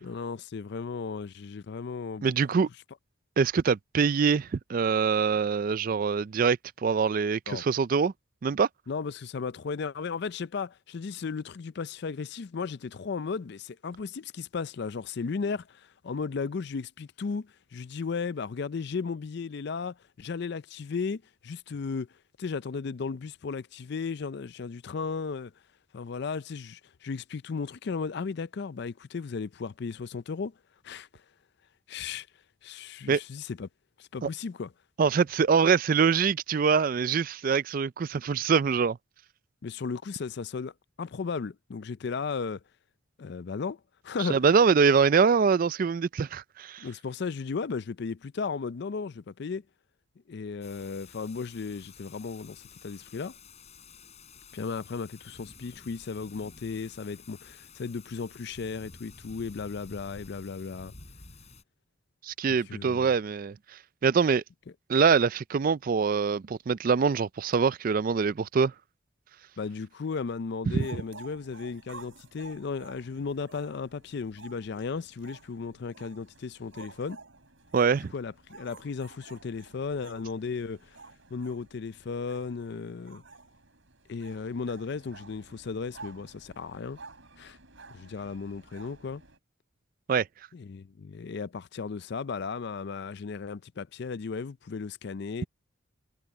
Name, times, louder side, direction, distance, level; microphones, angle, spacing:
voice 1, 0.0-2.3 7.5-7.6 8.9-22.1 22.4-25.5 25.9-30.5 30.8-31.1 31.9-32.3 32.6-33.7 34.0-34.7 39.6-40.7 41.0-42.6 43.2-44.5 46.8-49.6 50.3-53.3 54.5-60.9 62.7-63.1 69.6-77.2 78.1-81.0 81.3-83.2 84.1-87.0 87.4-87.6 87.9-89.2 90.5-95.5, left 5 dB, 55° left, 0.4 m, -35 dB
voice 2, 2.2-2.7 3.4-8.1 8.4-8.7 33.1-33.2 34.2-34.3 35.0-39.0 44.3-46.9 62.2-63.5 64.0-64.4 64.9-68.7 70.7-70.9 77.7-78.1 90.1-90.3, right 5 dB, 45° right, 0.3 m, -24 dB
Thunder / Rain, 50.6-61.6, left 4 dB, 35° left, 6.7 m, -51 dB
sound 1, 70.8-89.4, right 3 dB, 70° right, 4.8 m, -51 dB
head